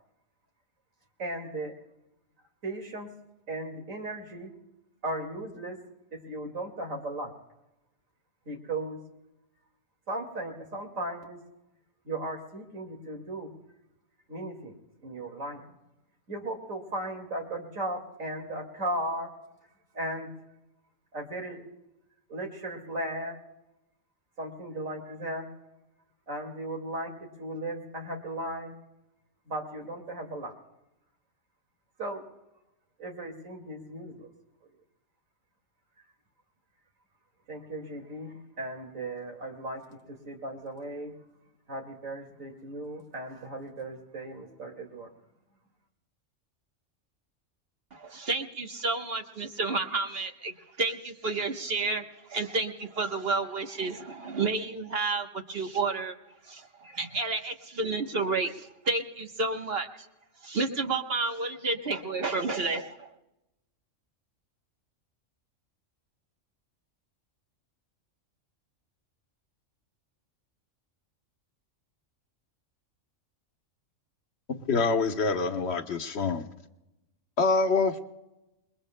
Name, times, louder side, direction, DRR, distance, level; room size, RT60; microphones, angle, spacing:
voice 1, 1.2-1.7 2.6-3.1 3.5-4.5 5.0-5.8 6.1-7.3 8.5-9.0 10.1-11.4 12.0-13.5 14.3-14.8 15.0-15.6 16.3-19.3 19.9-20.3 21.1-21.6 22.3-23.4 24.4-25.5 26.3-28.7 29.5-30.5 32.0-32.3 33.0-34.3 37.5-41.2 41.7-45.1, right 1 dB, 85° right, 2 dB, 2.6 m, -36 dB
voice 2, 47.9-52.0 52.3-56.2 56.5-59.9 60.4-63.1, right 3 dB, 50° right, 4 dB, 1.4 m, -30 dB
voice 3, 74.5-76.5 77.4-78.0, left 4 dB, 60° left, 7 dB, 1.2 m, -26 dB
28.5 x 21.0 x 2.2 m, 0.95 s
omnidirectional pair, 1.3 m